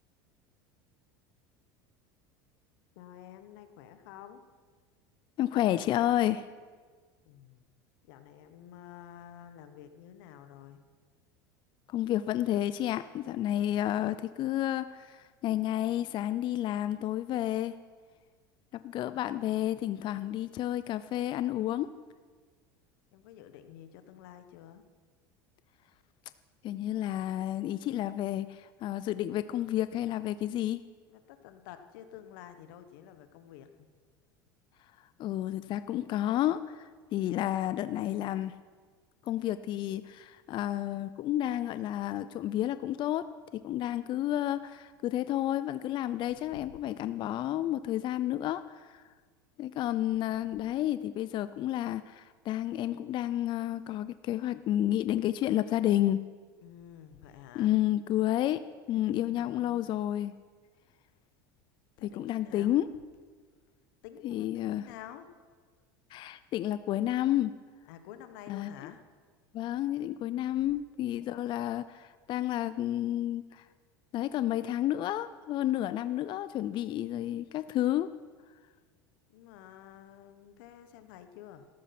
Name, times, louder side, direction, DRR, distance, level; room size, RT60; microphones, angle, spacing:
voice 1, 2.9-4.4 7.2-7.7 8.0-10.8 23.1-24.8 31.1-33.9 46.5-46.7 56.6-57.7 58.9-59.9 62.0-62.8 64.0-65.3 67.9-69.0 71.2-71.3 79.3-81.7, left 10 dB, 70° left, 10 dB, 1.3 m, -50 dB
voice 2, 5.4-6.4 11.9-17.8 18.7-21.9 26.6-30.8 35.2-38.5 39.2-49.0 49.6-56.2 57.5-58.6 58.9-60.3 62.0-62.9 64.2-64.8 66.1-67.6 68.5-68.7 69.5-73.6 74.1-78.1, left 13 dB, 45° left, 14 dB, 0.5 m, -31 dB
13.0 x 13.0 x 6.0 m, 1.5 s
supercardioid pair, 100°, 11 cm